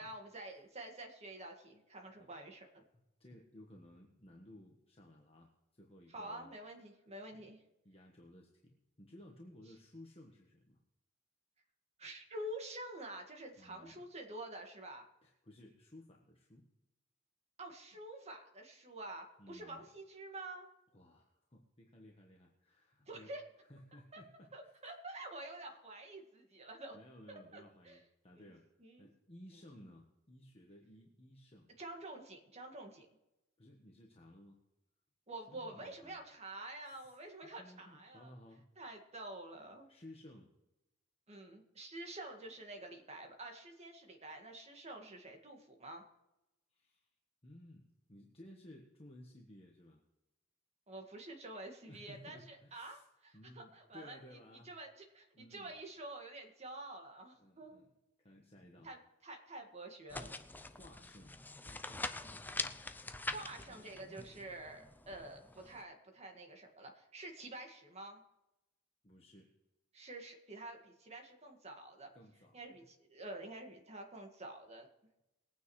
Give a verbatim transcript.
然后我们再再再学一道题，看看是关于什么的。这有可能难度上来了啊！最后一个。好啊，没问题，没问题。压轴的题，你知道中国的书圣是谁吗？书圣啊，就是藏书最多的是吧？不是书法的书。哦，书法的书啊，不是王羲之吗？嗯、哇，厉害厉害厉害！不是，我有点怀疑自己了都。没有没有，不要怀疑，答对了。嗯，医圣呢？医学的医医圣。张仲景，张仲景。不是，你是查了吗？我我为什么要查呀？我为什么要查呀？好好好，太逗了。诗圣。嗯，诗圣就是那个李白吧？啊，诗仙是李白，那诗圣是谁？杜甫吗？嗯，你之前是中文系毕业是吧？我不是中文系毕业，但是啊，嗯、完了，你你这么这你这么一说，我有点骄傲了啊。嗯、看下一道。太太太博学了。画圣。画圣这个就是呃不太不太那个什么了，是齐白石吗？不是。是是比他比齐白石更早的，更早，应该是比呃应该是比他更早的。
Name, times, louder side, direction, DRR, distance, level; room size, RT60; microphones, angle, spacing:
voice 1, 0.0-2.8 6.1-7.6 12.0-15.1 17.6-20.7 23.1-23.4 24.1-24.2 24.5-27.0 27.3-28.0 28.4-28.5 28.8-29.1 31.8-33.1 35.3-38.3 38.8-39.9 41.3-46.0 50.9-54.2 54.7-57.8 58.8-60.3 63.2-68.2 69.9-72.1 72.5-74.9, right 2 dB, 35° right, 3 dB, 1.9 m, -48 dB
voice 2, 2.9-6.5 7.3-7.4 7.8-10.8 13.6-14.0 15.2-16.7 19.4-19.8 20.9-23.3 23.6-24.9 26.9-28.6 29.0-31.7 33.6-34.6 35.5-36.2 36.8-37.2 37.4-38.7 39.9-40.5 46.7-47.1 47.4-50.0 51.9-53.1 53.3-54.7 55.3-55.7 57.4-57.9 58.2-58.9 60.7-62.4 69.0-69.5 72.1-72.8, left 1 dB, 30° left, 0 dB, 1.4 m, -58 dB
paper long, 60.1-65.8, left 2 dB, 10° left, 0.5 m, -44 dB
21.0 x 9.3 x 3.2 m, 0.94 s
head